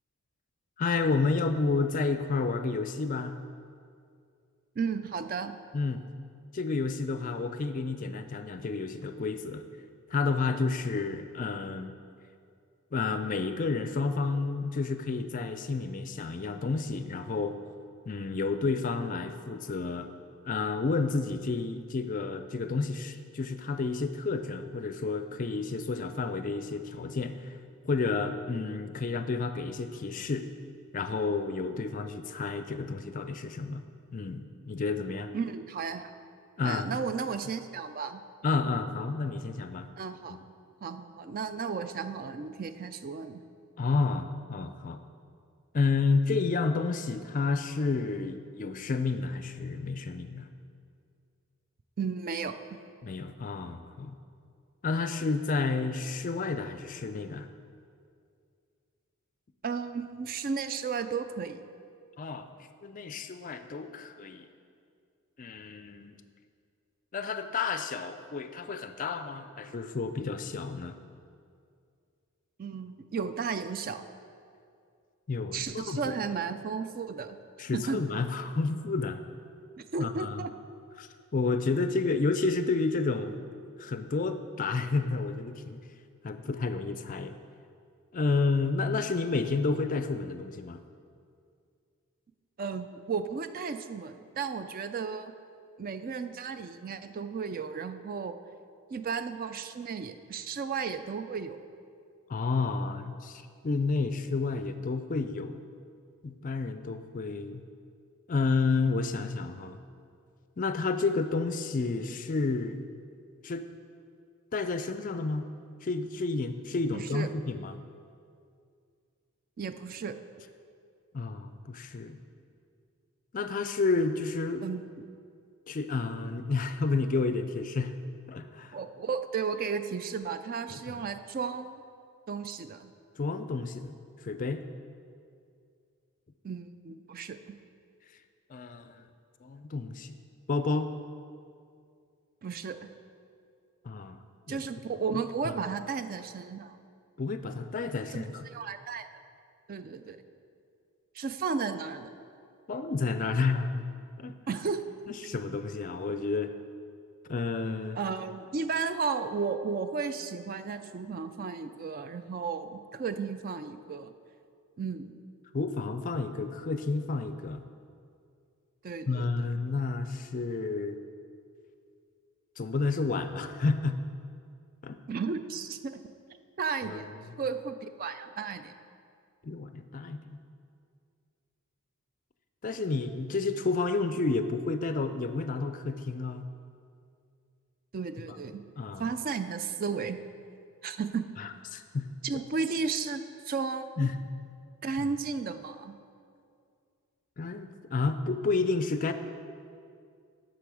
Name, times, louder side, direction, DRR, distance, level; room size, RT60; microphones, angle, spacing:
voice 1, 0.8-3.4 5.7-6.1 6.5-9.6 10.1-11.9 12.9-17.6 18.1-20.1 20.5-27.5 27.8-30.5 30.9-33.9 34.1-35.3 36.6-36.9 38.4-39.9 40.3-40.4 43.8-45.0 45.7-50.5 53.0-54.2 54.8-57.5 62.2-62.5 62.8-64.5 65.4-66.2 67.1-70.9 75.3-76.1 77.6-79.2 80.0-80.5 81.0-83.4 83.8-85.8 86.2-87.4 88.1-90.8 102.3-105.6 106.2-107.6 108.3-109.8 110.6-112.8 113.4-113.6 114.5-115.5 115.8-117.8 121.1-122.2 123.3-124.6 125.7-127.9 128.3-128.8 130.7-131.0 133.2-133.9 134.2-134.6 138.5-139.1 139.4-140.1 140.5-140.9 143.8-144.2 144.5-144.6 145.4-145.5 147.2-148.4 152.7-153.9 154.2-154.4 155.1-156.5 157.3-158.0 165.5-167.6 169.1-171.0 172.6-174.0 174.8-175.0 176.8-177.4 179.4-180.4 182.6-186.5 188.8-189.1 191.4-192.1 194.0-194.2 195.0-195.1 197.4-199.1, left 4 dB, 35° left, 10 dB, 0.4 m, -30 dB
voice 2, 4.8-5.5 35.3-36.1 36.6-38.2 40.0-40.4 40.8-43.4 52.0-52.8 59.6-61.6 72.6-74.0 75.5-77.4 77.7-78.0 79.8-80.5 92.6-95.3 95.8-98.4 98.9-101.6 116.9-117.3 119.6-120.2 124.6-125.0 128.7-131.8 132.3-132.9 136.4-137.4 142.4-142.8 144.5-146.8 148.1-149.1 149.7-150.2 151.1-152.1 154.5-154.8 158.0-164.1 164.8-165.1 168.8-169.3 175.1-176.0 176.6-177.1 177.4-178.7 187.9-188.6 189.0-190.2 190.8-191.3 192.2-194.1 194.8-195.9, right 5 dB, 40° right, 10 dB, 0.4 m, -34 dB
8.3 x 6.1 x 6.2 m, 2.3 s
head